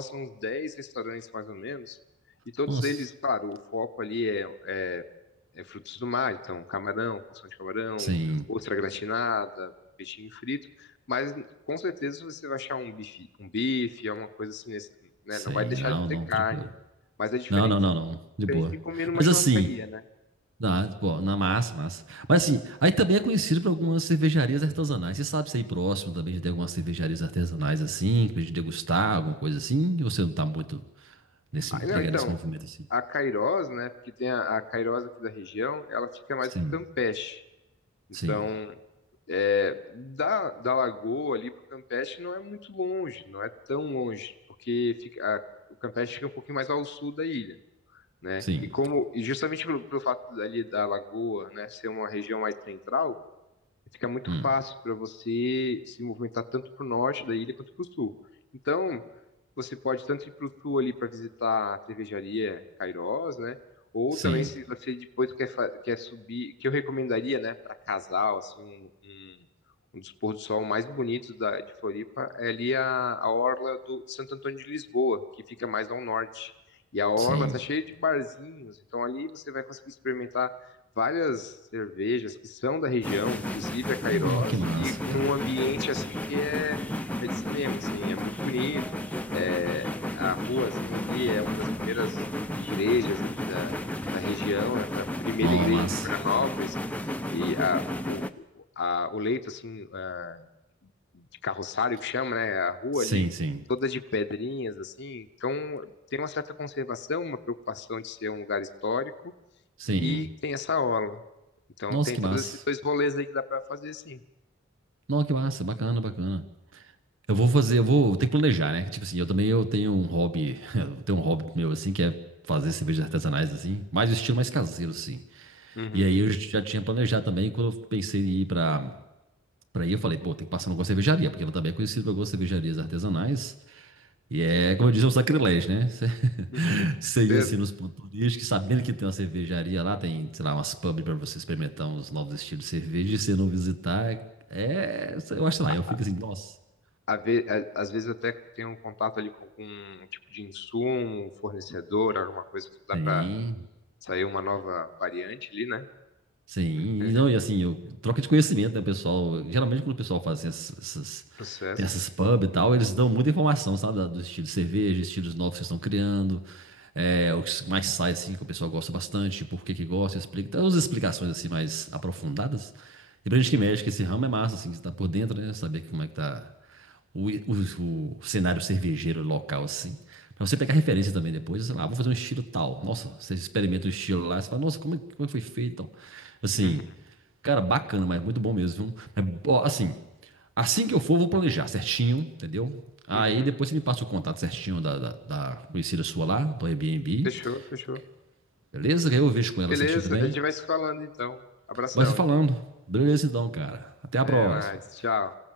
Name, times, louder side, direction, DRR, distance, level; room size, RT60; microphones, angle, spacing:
voice 1, 0.0-2.0 2.6-5.0 5.5-7.2 7.6-8.1 8.5-9.7 10.0-14.9 15.3-15.9 16.3-16.7 17.2-17.7 18.5-20.0 31.7-32.3 32.9-33.9 34.2-37.4 38.3-38.7 39.3-44.3 44.6-45.4 45.8-47.6 48.2-48.4 48.7-53.1 54.0-58.1 58.7-59.0 59.6-63.6 63.9-69.5 69.9-75.2 75.6-76.5 76.9-80.5 81.0-86.8 87.2-88.8 89.3-89.9 90.1-92.2 92.6-93.7 94.1-96.8 97.3-98.3 98.8-100.5 101.1-103.2 103.7-109.3 110.0-111.2 111.8-114.2 125.8-126.2 136.5-136.8 137.3-137.5 145.9-146.0 147.1-153.3 154.0-155.8 157.0-157.2 161.4-161.8 173.5-173.6 186.6-186.8 193.1-193.5 197.2-198.0 199.7-201.4 201.7-202.2 204.2-205.4, left 4 dB, 60° left, 10 dB, 0.9 m, -30 dB
voice 2, 8.0-8.5 15.3-16.6 17.5-18.7 19.1-19.7 20.6-30.8 31.5-32.6 36.5-36.8 38.1-38.4 48.4-48.6 54.3-54.4 64.1-64.5 77.2-77.5 84.1-85.2 95.4-96.0 103.0-103.6 109.8-110.3 111.9-112.5 115.1-116.4 117.3-122.2 122.5-128.9 129.7-133.9 134.3-144.2 144.5-146.5 152.9-153.5 156.5-176.5 177.1-186.8 187.4-190.0 190.6-192.8 193.1-197.3 198.7-200.3 201.9-202.6 202.9-204.7, right 2 dB, 80° right, 12 dB, 1.2 m, -26 dB
Steam engine speeding up, 83.0-98.3, left 1 dB, 5° left, 0.7 m, -33 dB
25.0 x 16.5 x 7.6 m, 0.97 s
head